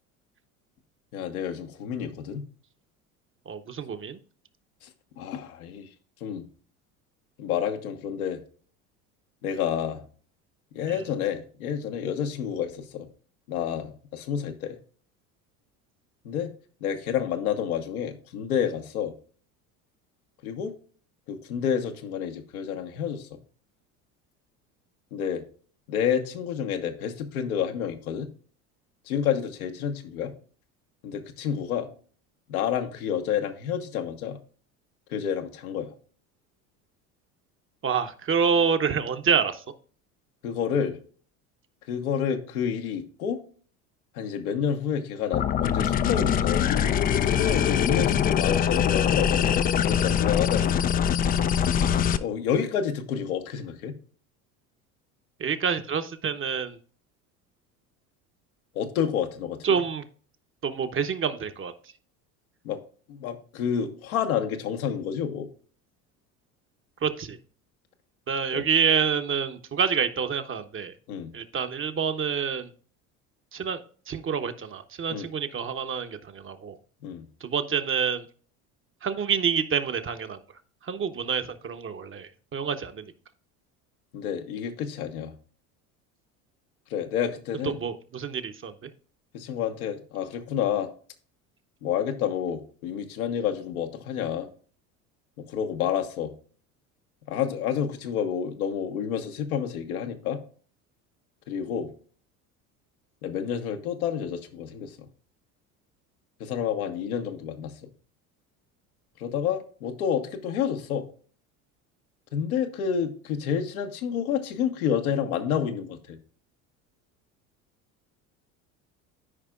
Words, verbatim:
야, 내가 요즘 고민이 있거든. 어, 무슨 고민? 아, 이 좀 말하기 좀 그런데 내가 예전에 예전에 여자친구가 있었어. 나, 나 스무 살 때. 근데 내가 걔랑 만나던 와중에 군대에 갔어. 그리고 그 군대에서 중간에 이제 그 여자랑 헤어졌어. 근데 내 친구 중에 내 베스트 프렌드가 한 명 있거든. 지금까지도 제일 친한 친구야. 근데 그 친구가 나랑 그 여자애랑 헤어지자마자 그 여자애랑 잔 거야. 와, 그거를 언제 알았어? 그거를 그거를 그 일이 있고 한 이제 몇 년 후에 걔가 나 먼저 신고를 했어. 신고를 해서 일 년 뒤에 나한테 연락을 하더라고. 그래서 나 전화하더라고. 어, 여기까지 듣고 이거 어떻게 생각해? 여기까지 들었을 때는 어떨 것 같아 너 같으면? 좀 너무 배신감 들 것 같아. 막 막 그 화나는 게 정상인 거지 뭐. 그렇지. 나 어, 여기에는 두 가지가 있다고 생각하는데, 응, 일단 일 번은 친한 친구라고 했잖아. 친한 응, 친구니까 화가 나는 게 당연하고, 응, 두 번째는 한국인이기 때문에 당연한 거야. 한국 문화에선 그런 걸 원래 허용하지 않으니까. 근데 이게 끝이 아니야. 그래, 내가 또 그때는 뭐, 무슨 일이 있었는데? 그 친구한테 아 그랬구나. 뭐 알겠다 뭐 이미 지난 일 가지고 뭐 어떡하냐. 뭐 그러고 말았어. 아주 아주 그 친구가 뭐 너무 울면서 슬퍼하면서 얘기를 하니까 그리고 몇 년 후에 또 다른 여자친구가 생겼어. 그 사람하고 한 이 년 정도 만났어. 그러다가 뭐 또 어떻게 또 헤어졌어. 근데 그 그 제일 친한 친구가 지금 그 여자애랑 만나고 있는 것 같아.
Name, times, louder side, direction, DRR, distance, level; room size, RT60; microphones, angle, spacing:
voice 1, 1.1-2.4 4.8-4.9 5.2-5.9 6.2-6.4 7.4-8.4 9.4-10.0 10.7-13.1 13.5-14.8 16.2-16.5 16.8-19.1 20.4-20.7 21.3-23.3 25.1-25.4 25.9-28.3 29.1-30.3 31.0-31.9 32.5-34.4 35.1-35.9 40.4-41.0 41.9-43.4 44.1-46.7 47.2-49.6 49.8-50.9 52.2-53.9 58.7-59.8 62.6-62.8 63.1-65.5 68.5-68.6 71.1-71.3 75.1-75.3 77.0-77.3 84.1-85.3 86.9-87.8 89.3-90.9 91.8-94.5 95.4-96.3 97.3-100.4 101.5-101.9 103.2-105.1 106.4-107.9 109.2-111.1 112.3-116.2, left 8 dB, 80° left, 5 dB, 1.1 m, -29 dB
voice 2, 3.5-4.2 10.9-11.0 37.8-39.6 55.4-56.8 59.6-60.0 60.6-61.7 67.0-67.4 68.3-70.9 71.3-72.7 73.5-73.8 74.1-76.8 77.4-78.2 79.0-80.4 80.8-83.1 87.6-88.7, right 6 dB, 30° right, 8 dB, 0.9 m, -27 dB
sound 1, 45.3-52.2, left 8 dB, 25° left, 0.3 m, -23 dB
13.5 x 4.9 x 2.4 m, 0.43 s
hypercardioid pair, 75°, 43 cm